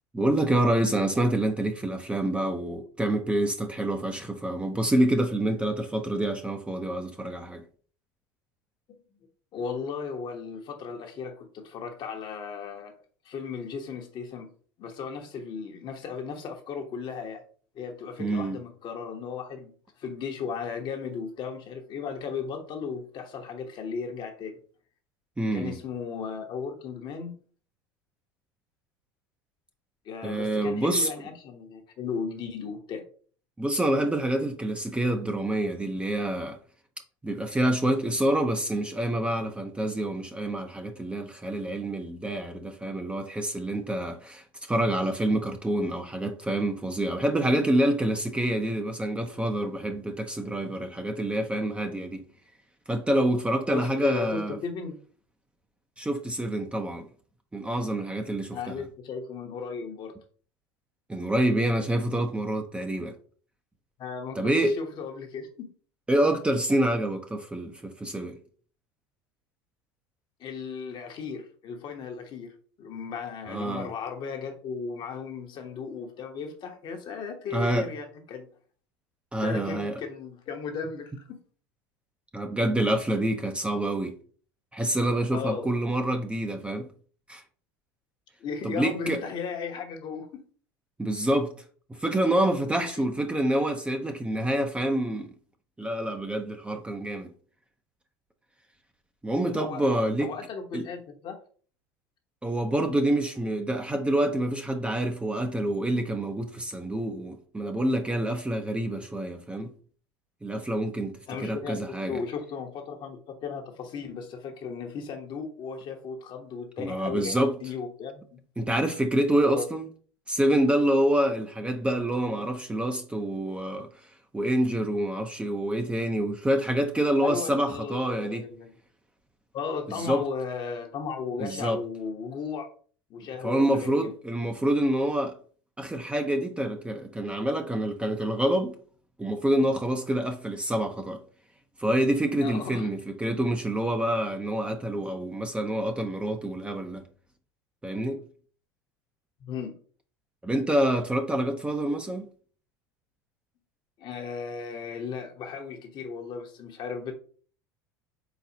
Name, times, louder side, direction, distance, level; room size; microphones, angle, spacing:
voice 1, 0.1-7.6 18.2-18.6 25.4-25.8 30.2-31.1 33.6-36.6 37.2-52.2 52.9-54.6 56.0-57.1 57.5-58.8 61.1-63.2 64.4-64.8 66.1-68.4 73.5-73.9 77.5-77.9 79.3-79.9 82.3-84.2 84.7-86.9 87.3-87.4 88.6-89.2 91.0-91.5 91.9-95.3 95.8-97.3 99.2-100.3 100.7-100.9 102.4-109.7 110.4-112.2 116.8-117.5 118.6-119.9 120.3-123.9 124.3-128.5 129.9-130.2 131.4-131.8 133.4-135.3 135.8-138.7 139.2-141.2 141.8-147.1 147.8-148.2 150.4-152.3, right 1 dB, 10° right, 0.6 m, -27 dB
voice 2, 9.5-12.9 13.2-14.5 14.8-17.4 17.7-19.7 20.0-24.6 25.5-27.3 30.0-33.0 53.7-55.0 58.5-60.1 64.0-65.7 70.4-72.5 72.8-78.5 79.4-81.4 85.3-85.7 88.4-90.5 92.8-92.9 99.6-101.0 101.2-101.4 111.3-118.4 119.4-119.7 127.2-128.7 129.5-132.7 133.1-134.1 142.4-142.9 149.4-149.8 154.0-157.1, left 5 dB, 45° left, 1.0 m, -36 dB
4.1 x 3.9 x 2.8 m
hypercardioid pair, 85°, 11 cm